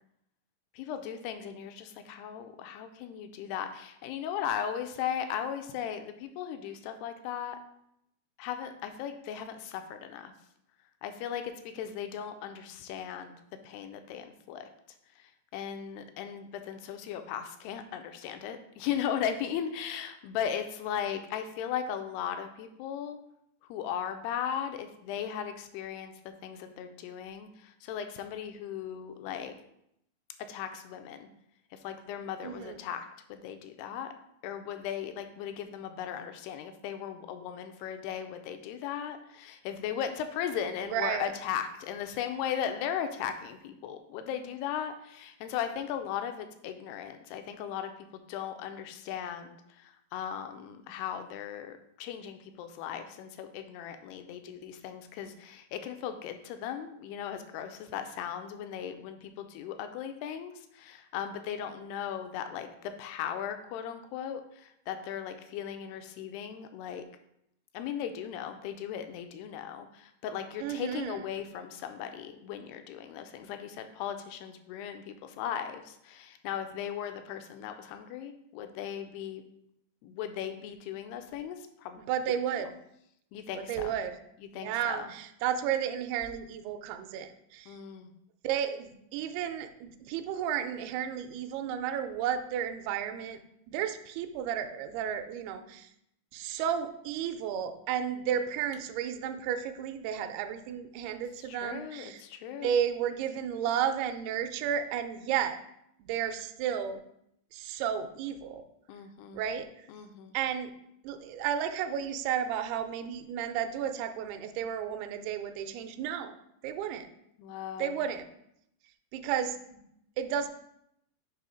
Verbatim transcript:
people do things and you're just like, how how can you do that? And you know what I always say? I always say the people who do stuff like that haven't, I feel like they haven't suffered enough. I feel like it's because they don't understand the pain that they inflict. And, and, but then sociopaths can't understand it. You know what I mean? But it's like, I feel like a lot of people who are bad, if they had experienced the things that they're doing. So like somebody who like attacks women, if like their mother was attacked, would they do that? Or would they like, would it give them a better understanding? If they were a woman for a day, would they do that? If they went to prison and right. were attacked in the same way that they're attacking people, would they do that? And so I think a lot of it's ignorance. I think a lot of people don't understand um, how they're changing people's lives. And so ignorantly they do these things because it can feel good to them, you know, as gross as that sounds when they, when people do ugly things. Um, but they don't know that like the power, quote unquote, that they're like feeling and receiving, like, I mean, they do know, they do it and they do know, but like you're mm-hmm. taking away from somebody when you're doing those things. Like you said, politicians ruin people's lives. Now, if they were the person that was hungry, would they be, would they be doing those things? Probably. But they would. You think but so? They would. You think yeah. so? That's where the inherently evil comes in. Mm. They, even people who are inherently evil, no matter what their environment, there's people that are, that are, you know, so evil and their parents raised them perfectly. They had everything handed to them. It's true. They were given love and nurture, and yet they're still so evil, mm-hmm. right? Mm-hmm. And I like how what you said about how maybe men that do attack women, if they were a woman a day, would they change? No, they wouldn't. Wow. They wouldn't, because it does,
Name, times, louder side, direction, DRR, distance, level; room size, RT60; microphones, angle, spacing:
voice 1, 0.8-7.6 8.4-10.3 11.0-13.4 13.6-14.7 15.2-15.3 15.5-23.2 23.7-29.5 30.5-31.3 31.7-34.1 34.4-67.0 67.7-79.4 80.0-82.0 83.3-83.9 84.5-85.1 87.7-88.1 101.4-102.8 108.9-109.4 109.9-110.4 117.4-118.0, left 9 dB, 85° left, 8 dB, 2.4 m, -37 dB
voice 2, 32.4-32.8 40.8-41.3 70.6-71.4 82.1-82.7 83.7-84.1 84.6-87.8 88.4-93.4 93.7-95.9 96.3-102.2 102.6-105.6 106.0-107.0 107.5-108.6 109.3-109.7 110.3-110.7 111.0-116.4 116.6-117.1 117.8-118.2 119.1-119.8 120.2-120.5, right 9 dB, 85° right, 6 dB, 2.3 m, -33 dB
6.8 x 3.2 x 4.9 m, 0.77 s
omnidirectional pair, 5.0 m